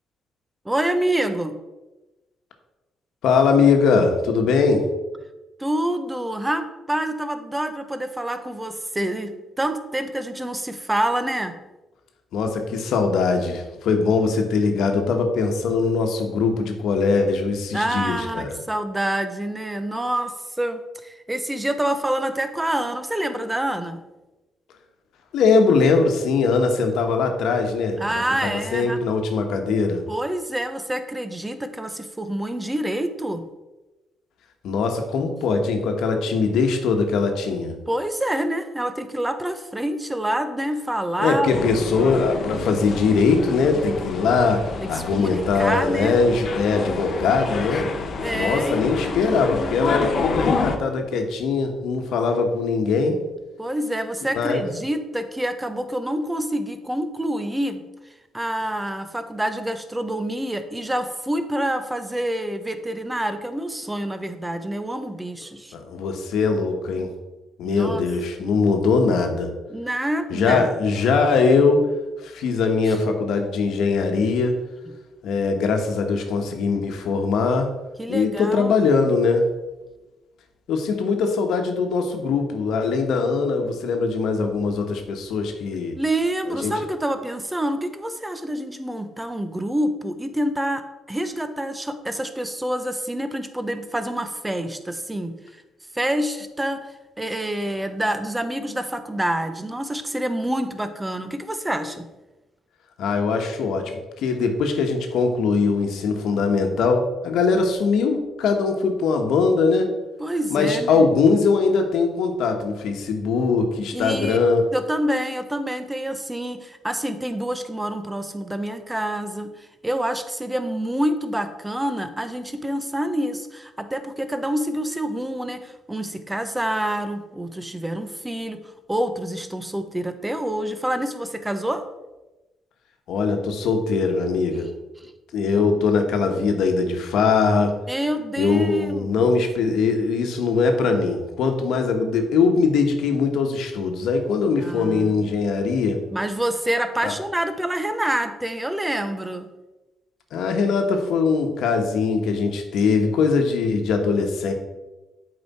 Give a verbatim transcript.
Oi, amigo. Fala, amiga, tudo bem? Tudo? Rapaz, eu tava doida para poder falar com você. Tanto tempo que a gente não se fala, né? Nossa, que saudade. Foi bom você ter ligado. Eu tava pensando no nosso grupo de colégio esses dias, Ah, que cara. saudade, né? Nossa, esse dia eu tava falando até com a Ana. Você lembra da Ana? Lembro, lembro, sim. A Ana sentava lá atrás, né? Ela Ah, sentava é. sempre na última cadeira. Pois é, você acredita que ela se formou em direito? Nossa, como pode, hein? Com aquela timidez toda que ela tinha. Pois é, né? Ela tem que ir lá pra frente, lá, né, É, porque a falar, pessoa, para fazer direito, né, tem que ir lá tem que se argumentar, comunicar, né? né? É advogada, né? Nossa, É. nem esperava, porque ela era toda recatada, quietinha, não falava com ninguém, Pois é, você mas. acredita que acabou que eu não consegui concluir a faculdade de gastronomia e já fui para fazer veterinário, que é o meu sonho, na verdade, né? Eu amo bichos. Você é louca, hein? Meu Nossa, Deus, não mudou nada. nada. Já, já eu fiz a minha faculdade de engenharia, é, graças a Deus consegui me formar Que e estou legal. trabalhando, né? Eu sinto muita saudade do nosso grupo. Além da Ana, você lembra de mais algumas outras pessoas que a Lembro, sabe o que eu gente. estava pensando? O que que você acha da gente montar um grupo e tentar resgatar essa- essas pessoas assim, né, para a gente poder fazer uma festa, assim, festa é, da- dos amigos da faculdade. Nossa, acho que seria muito bacana. O que que você acha? Ah, eu acho ótimo, porque depois que a gente concluiu o ensino fundamental, a galera sumiu, cada um foi para uma banda, né? Pois é, Mas né? alguns eu ainda tenho contato no Facebook, E Instagram. eu também, eu também tenho assim, assim, tem duas que moram próximo da minha casa. Eu acho que seria muito bacana a gente pensar nisso, até porque cada um seguiu o seu rumo, né? Uns se casaram, outros tiveram filho, outros estão solteiros até hoje. Falar nisso, você casou? Olha, tô solteiro, minha amiga. Eu tô naquela vida ainda de farra. Meu Eu Deus! não me espe- Isso não é para mim. Quanto mais a- eu me dediquei muito aos estudos. Aí quando eu me formei Ah, em engenharia, mas você era a, apaixonado pela Renata, hein? Eu lembro. a Renata foi um casinho que a gente teve, coisa de, de adolescente.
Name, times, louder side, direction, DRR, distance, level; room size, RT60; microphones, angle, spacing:
voice 1, 0.6-1.6 5.6-11.6 17.7-24.0 28.0-29.0 30.1-33.5 37.9-41.5 44.8-46.2 48.2-48.8 53.6-57.8 58.3-65.7 67.6-68.0 68.4-68.6 69.7-70.7 72.9-73.0 78.0-78.8 86.0-95.4 95.9-102.1 110.2-111.1 113.9-114.4 114.7-128.6 128.9-131.8 137.9-139.3 144.6-145.2 146.1-149.5, right 1 dB, 10° right, 9 dB, 0.8 m, -27 dB
voice 2, 3.2-4.8 12.3-18.5 25.3-30.0 34.6-37.7 41.2-47.9 48.3-53.2 54.4-54.7 65.7-67.1 67.6-69.5 70.3-71.8 72.2-74.6 75.2-77.7 78.1-79.5 80.7-85.9 86.5-86.7 103.0-109.9 110.5-114.6 133.1-134.7 135.3-137.7 138.4-146.0 147.0-147.1 150.3-154.5, left 4 dB, 80° left, 4 dB, 1.1 m, -21 dB
sound 1, 41.5-50.8, left 4 dB, 55° left, 0.8 m, -29 dB
8.0 x 4.9 x 4.2 m, 1.1 s
cardioid pair, 90°, 0 cm